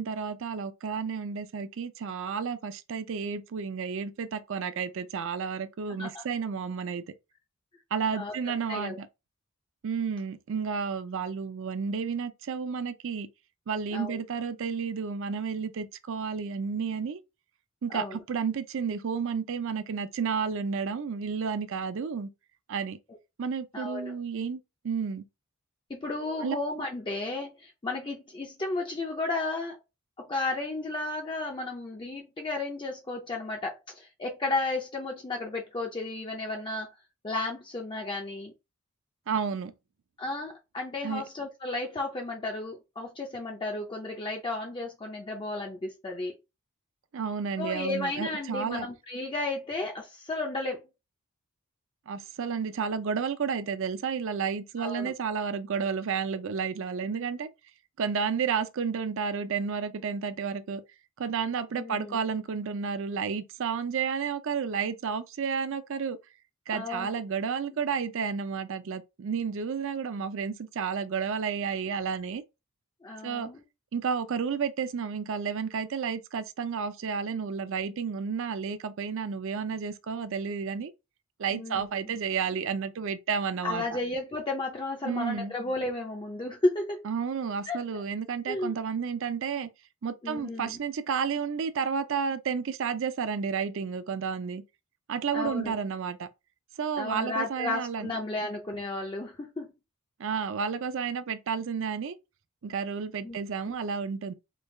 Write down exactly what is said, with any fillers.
తర్వాత అలా ఒక్కదాన్నే ఉండేసరికి చాలా ఫస్టయితే ఏడుపు ఇంగ ఏడుపే తక్కువ నాకైతే చాలా వరకు మిస్ అయిన మా అమ్మనైతే. అలా అవును. అంతే వచ్చిందన్నమాట. గదా! హ్మ్. ఇంగా వాళ్ళు వండేవి నచ్చవు మనకి. వాళ్ళేం అవును. పెడతారో తెలీదు. మనమెళ్లి తెచ్చుకోవాలి అన్నీ అని, ఇంకా అవును. అప్పుడనిపిచ్చింది హోమ్ అంటే మనకి నచ్చిన వాళ్ళుండడం, ఇల్లు అని కాదు అని. మనం ఇప్పుడు అవును. ఏం హ్మ్. ఇప్పుడు అలా హోమ్ అంటే మనకి చ్ ఇష్టం వచ్చినవి గూడా ఒక అరేంజ్ లాగా మనం నీట్‌గా అరేంజ్ చేసుకోవచ్చనమాట. ఎక్కడ ఇష్టం వచ్చింది అక్కడ పెట్టుకోవచ్చు. ఈవెన్ ఏవన్నా లాంప్స్ ఉన్నా గాని అవును. ఆ! అంటే అదే. హాస్టల్స్‌లో లైట్స్ ఆఫ్ ఏయమంటారు. ఆఫ్ చేసేయమంటారు. కొందరికి లైట్ ఆన్ చేసుకొని నిద్రబోవాలనిపిస్తది. సో, అవునండి. అవును. ఏమైనా ఆహ్, అండి చాలా మనం ఫ్రీగా అయితే అస్సలుండలేం. అస్సలండి. చాలా గొడవలు కూడా అయితాయి తెలుసా? ఇలా లైట్స్ అవును. వల్లనే చాలా వరకు గొడవలు ఫ్యాన్లు, లైట్ల వల్ల. ఎందుకంటే కొంతమంది రాసుకుంటూ ఉంటారు టెన్ వరకు, టెన్ థర్టీ వరకు. కొంతమంది అప్పుడే హ్మ్. పడుకోవాలనుకుంటున్నారు. లైట్స్ ఆన్ చేయని ఒకరు, లైట్స్ ఆఫ్ చేయని ఒకరు. ఇంకా చాలా అవును. గొడవలు కూడా అయితాయన్నమాట అట్లా. నేను చూసినా కూడా మా ఫ్రెండ్స్‌కి చాలా గొడవలయ్యాయి అలానే. సో, అవును. ఇంకా ఒక రూల్ పెట్టేసినాం. ఇంకా పదకొండుకైతే లైట్స్ ఖచ్చితంగా ఆఫ్ చేయాలి. నువ్వు ల లైటింగ్ ఉన్నా, లేకపోయినా నువ్వేమన్నా చేసుకో తెలీదు గానీ, లైట్స్ ఆఫ్ అయితే హ్మ్. చేయాలి అన్నట్టు అలా పెట్టామన్నమాట. జెయ్యకపోతే మాత్రం అసలు మనం హ్మ్. నిద్రబోలేమేమో ముందు. అవును. అసలు ఎందుకంటే కొంతమందేంటంటే మొత్తం హ్మ్. ఫస్ట్ నుంచి ఖాళీ ఉండి తర్వాత పదికి స్టార్ట్ చేస్తారండి రైటింగ్ కొంతమంది. అట్లా గూడా అవును. ఉంటారన్నమాట. సో, అవును. వాళ్ళ రాత్రి కోసమైనా అలా రాసుకుందాంలే అనుకునేవాళ్ళు. ఆ! వాళ్ళ కోసం అయినా పెట్టాల్సిందే అని ఇంకా రూల్ పెట్టేసాము. అలా ఉంటుంది.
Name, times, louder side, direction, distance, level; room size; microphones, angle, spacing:
voice 1, 0.0-7.0 7.9-9.1 9.8-13.3 13.7-17.2 17.8-22.3 22.7-23.0 23.4-25.3 26.4-26.6 39.3-39.7 41.0-41.2 47.1-48.9 52.1-57.5 58.0-60.8 61.2-66.2 66.7-72.4 73.2-73.5 73.9-80.9 81.4-84.0 85.0-85.5 87.0-89.7 90.0-94.6 95.1-96.3 96.8-98.1 100.2-102.2 102.6-104.3, right 6 dB, 60° right, 0.4 m, -31 dB
voice 2, 5.9-6.2 8.1-8.4 8.7-9.0 13.9-14.2 17.9-18.2 23.7-24.1 25.9-29.8 30.2-36.9 37.2-38.5 40.2-46.3 47.6-50.8 54.8-55.1 57.2-57.3 61.8-62.2 66.7-67.1 67.7-67.8 73.0-73.6 81.5-82.1 83.6-87.1 87.7-87.8 88.5-88.7 90.2-90.8 95.3-95.8 97.0-99.7 103.2-103.4 103.7-103.8, left 2 dB, 20° left, 0.4 m, -33 dB
3.3 x 2.3 x 3.1 m
head